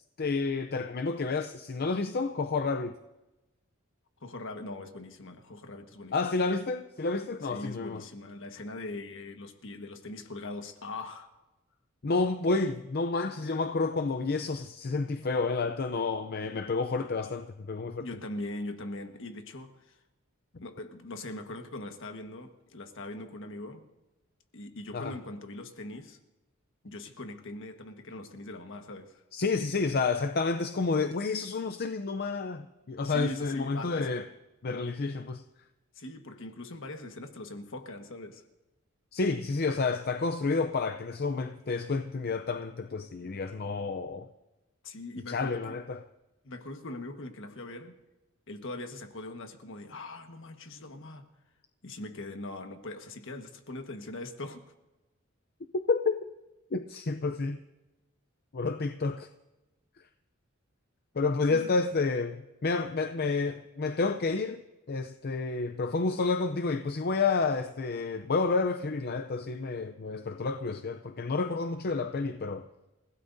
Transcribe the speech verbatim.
Te, te recomiendo que veas, si no lo has visto, Jojo Rabbit. Jojo Rabbit, no, es buenísima. Jojo Rabbit es buenísima. Ah, ¿sí la viste? ¿Sí la viste? No, sí, sí es buenísima. La escena de los, pie, de los tenis colgados. Ah. No, güey, no manches, yo me acuerdo cuando vi eso, se, se sentí feo, eh, la neta no, me, me pegó fuerte bastante, me pegó muy fuerte. Yo también, yo también. Y de hecho, no, no sé, me acuerdo que cuando la estaba viendo, la estaba viendo con un amigo, y, y yo cuando en Ajá. cuanto vi los tenis, yo sí conecté inmediatamente que eran los tenis de la mamá, ¿sabes? Sí, sí, sí, o sea, exactamente, es como de, güey, esos son los tenis nomás. O sea, Sí, es sí, el sí. momento Ah, de, es- de realization, pues. sí, porque incluso en varias escenas te los enfocan, ¿sabes? Sí, sí, sí, o sea, está construido para que en ese momento te des cuenta inmediatamente, pues, y digas, no, Sí, y y me chale, acuerdo la que, neta. me acuerdo que con el amigo con el que la fui a ver, él todavía se sacó de onda así como de, ah, no manches, es la mamá. Y sí me quedé, no, no puede, o sea, siquiera le estás poniendo atención a esto. Sí, pues sí, por TikTok. Pero pues ya está, este. Mira, me, me, me tengo que ir. Este. Pero fue un gusto hablar contigo. Y pues sí voy a. Este. Voy a volver a ver Fury, la neta. Sí me, me despertó la curiosidad. Porque no recuerdo mucho de la peli, pero.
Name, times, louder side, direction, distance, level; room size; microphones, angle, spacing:
voice 1, 0.2-3.0 6.1-8.0 12.0-18.0 24.9-25.1 29.3-34.3 34.6-35.4 39.1-44.3 45.3-46.0 55.9-56.3 56.7-57.6 58.5-59.3 61.1-64.6 64.9-72.7, left 4 dB, 50° left, 0.6 m, -30 dB
voice 2, 4.2-6.4 7.4-11.3 18.0-20.0 20.6-23.8 24.5-26.2 26.8-29.2 33.1-34.1 35.9-38.4 43.2-43.3 44.8-45.8 46.4-48.0 48.5-51.3 51.8-54.6 61.5-61.9, left 2 dB, 65° left, 1.5 m, -41 dB
30.0 x 16.5 x 2.7 m
head